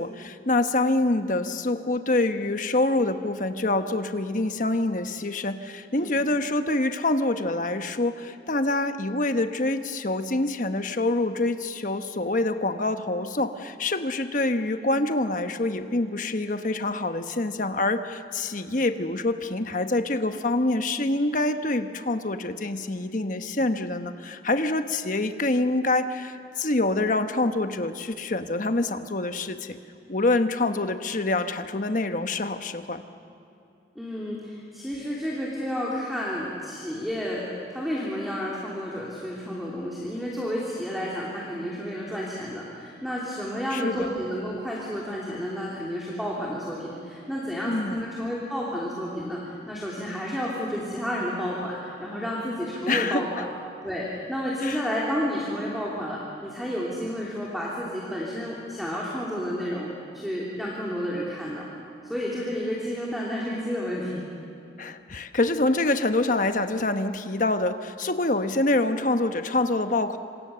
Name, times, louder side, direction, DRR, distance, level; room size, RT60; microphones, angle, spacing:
voice 1, 0.0-29.8 30.1-33.0 43.7-44.2 47.6-48.1 52.9-53.2 54.6-54.8 64.8-70.2, left 2 dB, 45° left, 8 dB, 1.1 m, -26 dB
voice 2, 33.9-53.5 53.8-59.9 60.1-61.7 62.0-64.3, equal, ahead, -5 dB, 3.1 m, -31 dB
27.0 x 26.0 x 6.9 m, 2.5 s
head